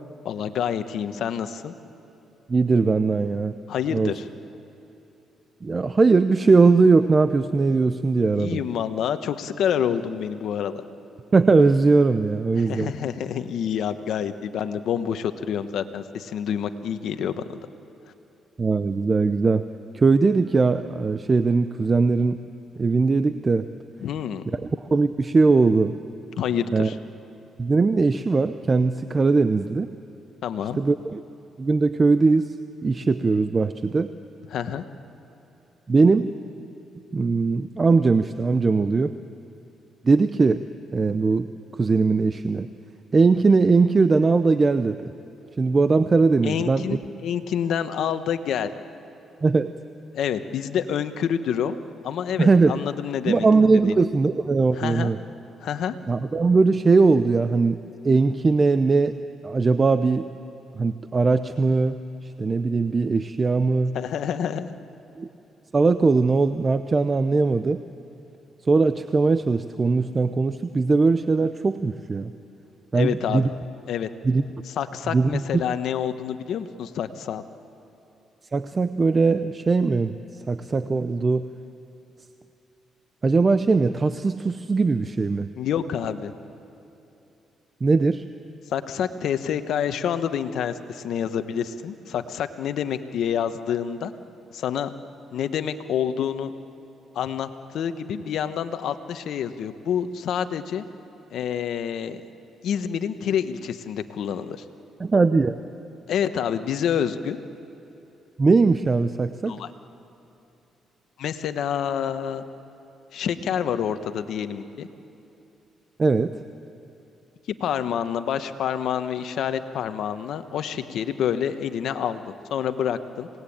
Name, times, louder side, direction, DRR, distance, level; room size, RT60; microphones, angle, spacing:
voice 1, 0.2-1.7 3.7-4.2 8.4-10.8 12.6-17.6 24.0-24.4 26.4-26.9 30.4-30.8 34.5-34.8 46.4-48.7 50.1-51.8 52.0-53.5 53.8-54.1 54.8-55.1 55.6-55.9 63.9-64.8 72.9-73.5 73.9-74.1 74.7-77.4 85.6-86.3 88.7-94.1 94.5-94.9 95.3-96.5 97.1-100.8 101.3-102.2 102.6-104.6 106.1-107.4 109.5-109.7 111.2-112.4 113.1-114.9 117.6-123.3, left 8 dB, 75° left, 9 dB, 1.2 m, -27 dB
voice 2, 2.5-3.6 3.9-4.2 5.6-8.6 11.3-12.9 18.6-19.7 19.9-22.4 22.8-23.7 24.5-26.0 26.7-26.9 27.6-29.9 30.7-31.2 31.6-32.6 32.8-34.1 35.9-36.3 37.1-39.2 40.0-40.7 40.9-41.5 41.8-42.7 43.1-45.1 45.6-47.0 49.4-49.7 52.4-52.7 53.3-55.2 56.1-59.2 59.4-60.3 60.8-64.0 65.2-65.3 65.7-67.8 68.6-72.3 72.9-73.5 74.2-74.4 75.1-75.6 78.5-81.5 83.2-85.5 87.8-88.3 105.0-105.6 108.4-109.6 116.0-116.4, right 4 dB, 30° right, 11 dB, 0.7 m, -20 dB
27.0 x 19.0 x 8.7 m, 2.9 s
cardioid pair, 90°, 0 cm